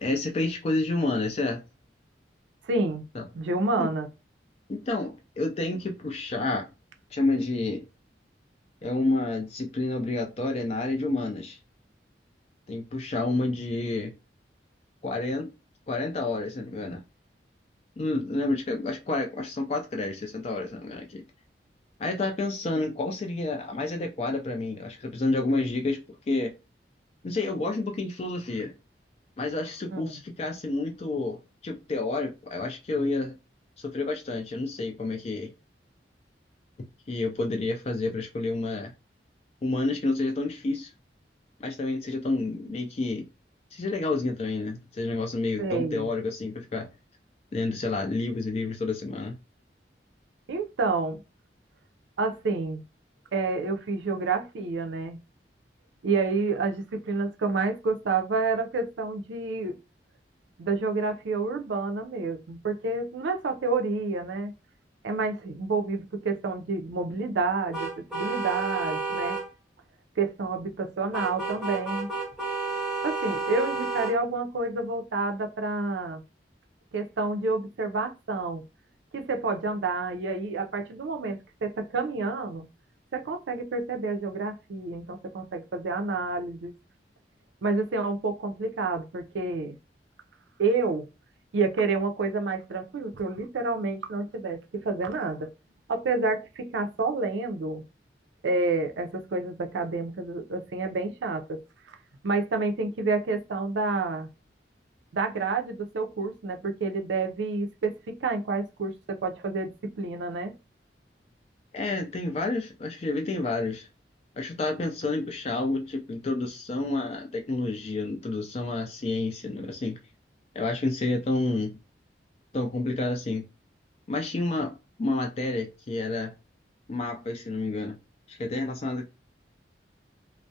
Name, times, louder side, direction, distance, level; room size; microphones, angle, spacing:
voice 1, 0.0-1.6 3.1-3.2 3.8-3.9 4.7-6.7 7.1-7.8 8.8-11.6 12.7-14.1 15.0-15.5 15.9-17.0 18.0-21.2 22.0-26.0 26.3-26.5 27.2-28.7 29.4-31.4 31.6-33.3 33.9-35.5 37.1-38.9 39.6-40.9 41.6-43.2 43.7-46.9 47.5-49.4 111.7-113.9 114.4-120.0 120.5-121.8 122.5-123.4 124.1-126.3 126.9-128.0 128.3-129.1, left 2 dB, 35° left, 0.4 m, -29 dB
voice 2, 2.6-3.0 3.3-4.1 29.9-30.2 45.6-46.1 50.5-51.2 52.2-52.8 53.3-55.2 56.0-59.7 60.6-64.5 65.0-69.4 70.2-72.1 73.0-76.2 76.9-78.6 79.1-82.7 83.1-86.7 87.6-89.8 90.6-91.1 91.5-95.5 95.9-97.8 98.4-101.6 102.2-104.3 105.1-110.5, right 3 dB, 85° right, 0.5 m, -29 dB
sound 1, 67.7-69.4 71.1-74.1, right 3 dB, 5° right, 0.8 m, -31 dB
2.3 x 2.0 x 2.7 m
head